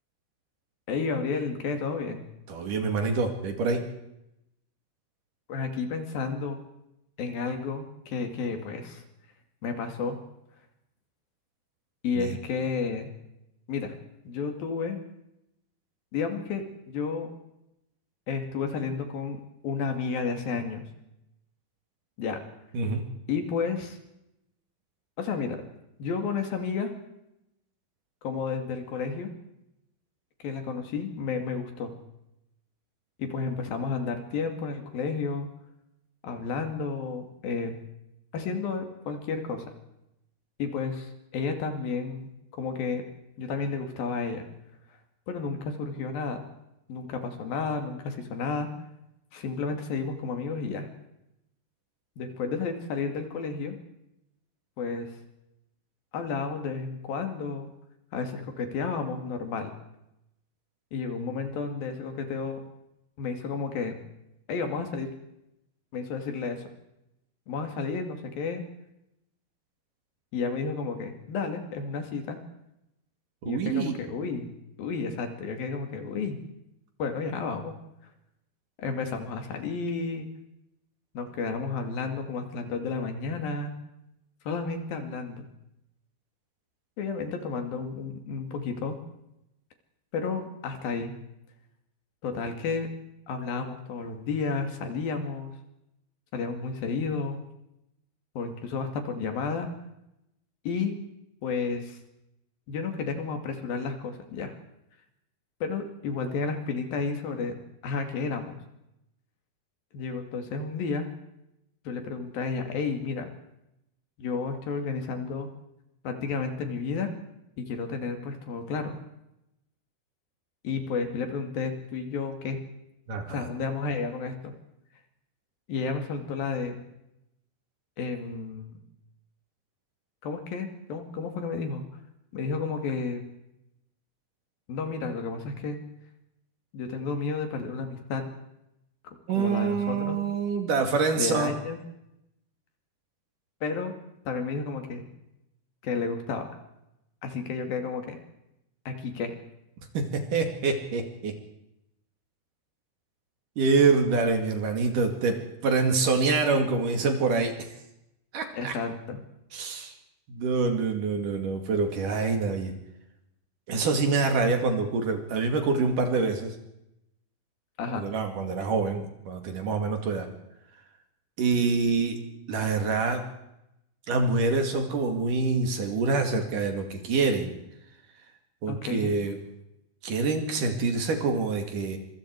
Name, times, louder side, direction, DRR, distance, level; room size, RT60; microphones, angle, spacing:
voice 1, 0.9-2.2 5.5-6.6 7.2-9.0 9.6-10.2 12.0-13.1 13.7-14.0 14.3-15.0 16.1-17.3 18.3-20.9 22.2-22.4 23.3-24.0 25.2-25.6 26.0-26.9 28.2-29.3 30.4-32.0 33.2-35.5 36.2-37.8 38.3-39.7 40.6-42.3 42.6-43.1 43.4-44.5 45.3-46.4 46.9-48.7 49.3-50.9 52.2-53.8 54.8-55.2 56.1-57.7 58.1-59.7 60.9-62.6 63.2-64.0 64.5-65.1 65.9-66.7 67.5-68.7 70.3-72.4 73.5-74.5 74.8-76.4 77.0-77.7 78.8-80.3 81.1-83.7 84.5-85.5 87.0-89.0 90.1-91.1 92.2-92.9 93.3-95.5 96.3-97.4 98.4-99.7 100.7-101.0 101.4-102.0 102.7-104.5 105.6-107.6 107.8-108.6 109.9-111.1 111.9-113.3 114.2-115.5 116.0-117.1 117.6-119.0 120.6-122.6 123.3-124.5 125.7-126.8 128.0-128.7 130.2-131.8 132.3-133.3 134.7-135.8 136.7-138.3 139.3-140.2 141.2-141.8 143.6-143.9 144.3-145.0 145.8-146.5 147.2-148.2 148.9-149.4 158.5-159.2 167.8-168.1 178.7-179.1, left 4 dB, 70° left, 6 dB, 4.1 m, -31 dB
voice 2, 2.5-3.8 12.2-12.4 22.7-23.1 73.4-74.1 123.1-123.5 139.3-141.6 149.9-151.4 153.6-157.6 158.3-158.8 159.5-159.9 160.3-162.7 163.7-166.6 167.9-170.3 171.4-172.2 172.5-173.2 174.1-177.5 178.6-179.4 180.0-182.0, right 4 dB, 60° right, 5 dB, 3.8 m, -26 dB
26.0 x 23.5 x 4.8 m, 0.85 s
omnidirectional pair, 4.4 m